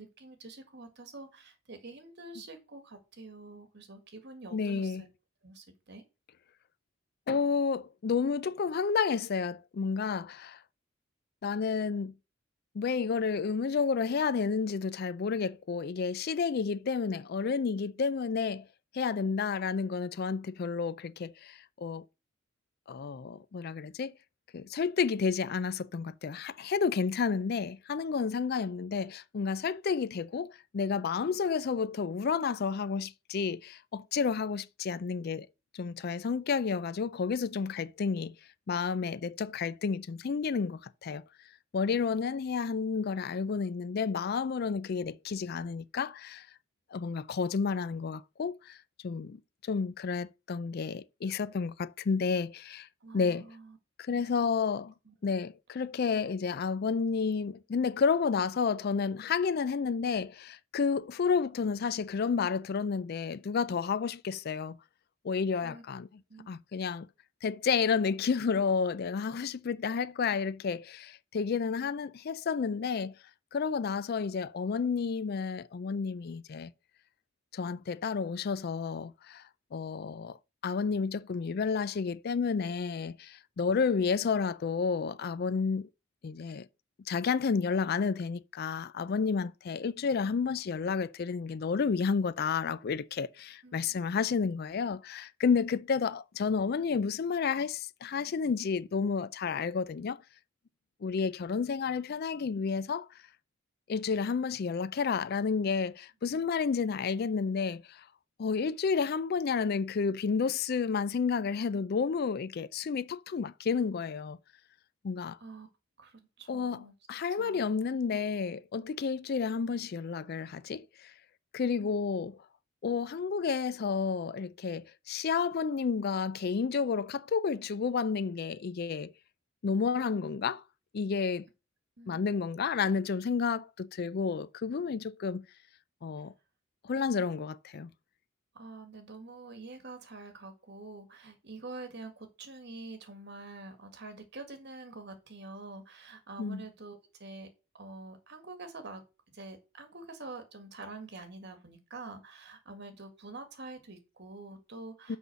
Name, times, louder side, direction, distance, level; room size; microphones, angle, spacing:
voice 1, 0.0-5.1 5.4-6.0 42.1-42.3 42.8-43.0 53.0-53.8 54.1-54.4 55.1-55.2 65.6-65.8 66.3-66.5 93.6-94.1 115.4-115.7 116.0-116.9 117.4-117.7 119.7-119.8 132.0-132.3 138.5-147.5 147.7-155.2, right 2 dB, 60° right, 1.8 m, -47 dB
voice 2, 4.5-5.0 7.3-10.6 11.4-12.1 12.7-18.6 18.9-22.0 22.9-24.1 24.5-35.5 35.7-38.3 38.7-41.2 41.7-46.5 46.9-48.8 49.0-52.9 53.1-53.5 54.0-54.9 55.2-64.8 65.2-66.1 66.5-67.1 67.4-73.1 73.5-76.7 77.5-79.4 79.7-80.4 80.6-85.9 86.2-86.7 87.1-100.2 101.0-103.1 103.9-108.0 108.4-114.4 115.0-115.4 116.5-120.9 121.5-122.4 122.8-129.1 129.6-130.6 130.9-131.4 132.1-135.4 136.0-136.3 136.8-137.9 146.4-146.6 155.1-155.2, left 5 dB, 50° left, 0.4 m, -31 dB
6.2 x 5.5 x 6.8 m
head